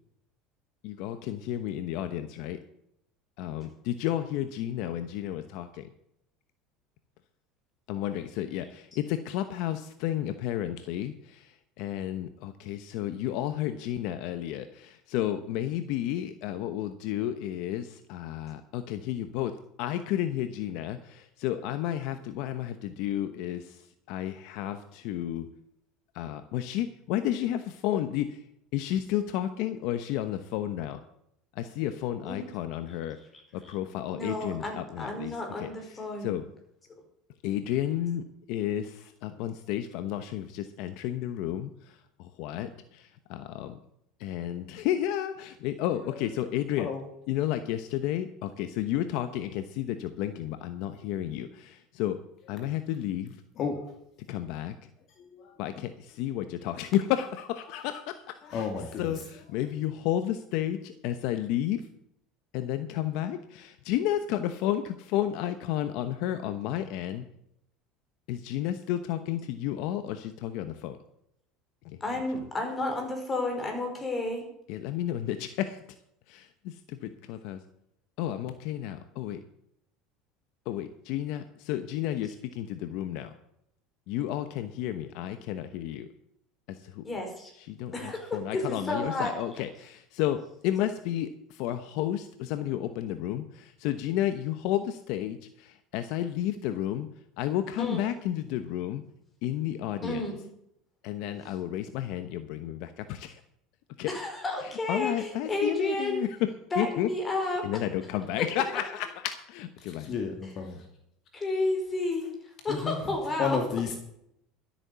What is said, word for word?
You all can hear me in the audience, right? Um, did you all hear Gina when Gina was talking? I'm wondering, so yeah, it's a Clubhouse thing apparently. And okay, so you all heard Gina earlier. So maybe uh, what we'll do is, uh, oh, can hear you both. I couldn't hear Gina. So I might have to, what I might have to do is I have to, uh, was she, why does she have a phone? The, is she still talking or is she on the phone now? I see a phone icon on her a profile. Oh, no, Adrian's I'm, up now. I'm not okay. on the phone. So Adrian is up on stage, but I'm not sure if he's just entering the room or what. Um, and yeah, oh, okay. So Adrian, oh. you know, like yesterday. Okay, so you were talking. I can see that you're blinking, but I'm not hearing you. So I might have to leave. Oh. To come back, but I can't see what you're talking about. Oh my goodness. So maybe you hold the stage as I leave, and then come back. Gina's got the phone phone icon on her on my end. Is Gina still talking to you all, or she's talking on the phone? Okay. I'm I'm not on the phone. I'm okay. Yeah, let me know in the chat. This stupid Clubhouse. Oh, I'm okay now. Oh wait. Oh wait, Gina. So Gina, you're speaking to the room now. You all can hear me. I cannot hear you. As who? Yes. She don't have phone icon on so your side. Okay. So it must be for a host or somebody who opened the room. So Gina, you hold the stage. As I leave the room, I will come mm. back into the room in the audience. Mm. And then I will raise my hand. You'll bring me back up again. Okay. Okay. All right. Adrian, back me up. And then I don't come back. Okay, bye. Yeah, no problem. Crazy. Oh, wow. One of these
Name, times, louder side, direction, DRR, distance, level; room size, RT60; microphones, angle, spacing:
voice 1, 0.8-2.6 3.4-5.9 7.9-11.5 11.8-19.5 19.8-23.8 24.1-25.5 26.1-28.4 28.7-31.0 31.6-33.2 33.5-35.3 35.6-35.7 36.2-36.4 37.4-41.7 42.4-43.8 44.2-46.9 47.3-52.2 52.5-53.3 54.3-54.7 55.6-58.7 59.0-61.8 62.5-67.2 68.3-71.0 71.8-72.0 74.7-75.8 76.3-77.6 78.2-79.4 80.7-83.3 84.1-86.1 86.8-87.0 87.7-90.4 90.6-97.1 97.4-99.0 99.4-100.2 101.0-103.4 104.0-104.1 104.9-106.3 106.8-107.1 107.6-110.1, left 12 dB, 65° left, 9 dB, 1.0 m, -32 dB
voice 2, 34.1-36.4 72.0-74.5 87.0-87.5 87.9-89.3 97.8-98.2 100.0-100.5 101.5-101.6 104.0-106.2 106.7-107.8 108.4-108.5 110.4-110.5 111.3-112.3 112.6-113.6, left 2 dB, 20° left, 3 dB, 4.7 m, -31 dB
voice 3, 58.5-59.2 109.9-110.8 112.7-112.9 113.4-114.0, left 5 dB, 45° left, 4 dB, 2.3 m, -31 dB
13.0 x 8.8 x 6.9 m, 0.76 s
supercardioid pair, 125°, 0 cm